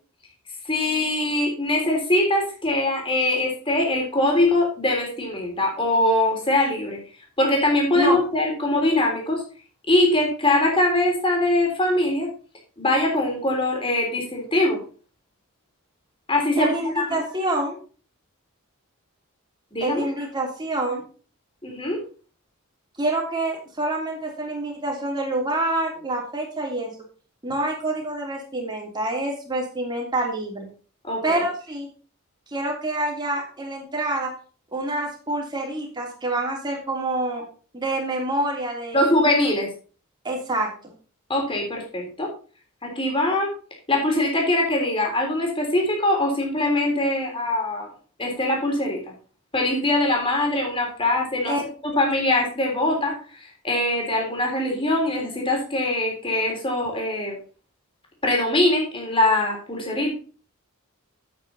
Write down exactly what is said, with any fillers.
Si necesitas que eh, esté el código de vestimenta o sea libre, porque también podemos No, ser como dinámicos y que cada cabeza de familia vaya con un color eh, distintivo. Así se en la puede. invitación, en la Dígame. invitación, Ujú. quiero que solamente sea la invitación del lugar, la fecha y eso. No hay código de vestimenta, es vestimenta libre. Ok. Pero sí, quiero que haya en la entrada unas pulseritas que van a ser como de memoria de... Los juveniles. Exacto. Ok, perfecto. Aquí va. ¿La pulserita quiere que diga algo en específico o simplemente ah, esté la pulserita? Feliz Día de la Madre, una frase, no sé Eh, si tu familia es devota eh, de alguna religión y necesitas que, que eso eh, predomine en la pulserita.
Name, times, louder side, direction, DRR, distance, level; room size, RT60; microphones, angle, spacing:
voice 1, 0.7-7.0 7.4-9.4 9.9-12.3 12.8-14.8 16.3-16.7 16.9-17.2 19.7-20.1 21.6-22.0 31.0-31.4 38.9-39.7 41.3-42.3 42.8-43.5 43.9-47.9 48.2-49.0 49.5-51.5 52.0-57.4 58.2-60.1, left 1 dB, 25° left, 0 dB, 3.5 m, -22 dB
voice 2, 16.6-17.8 19.8-21.0 23.0-26.9 27.4-30.7 31.2-31.9 32.5-34.3 34.7-37.4 37.7-39.2 40.2-40.9 51.5-51.6, right 1 dB, 20° right, -1 dB, 3.2 m, -27 dB
8.9 x 8.6 x 4.1 m, 0.38 s
head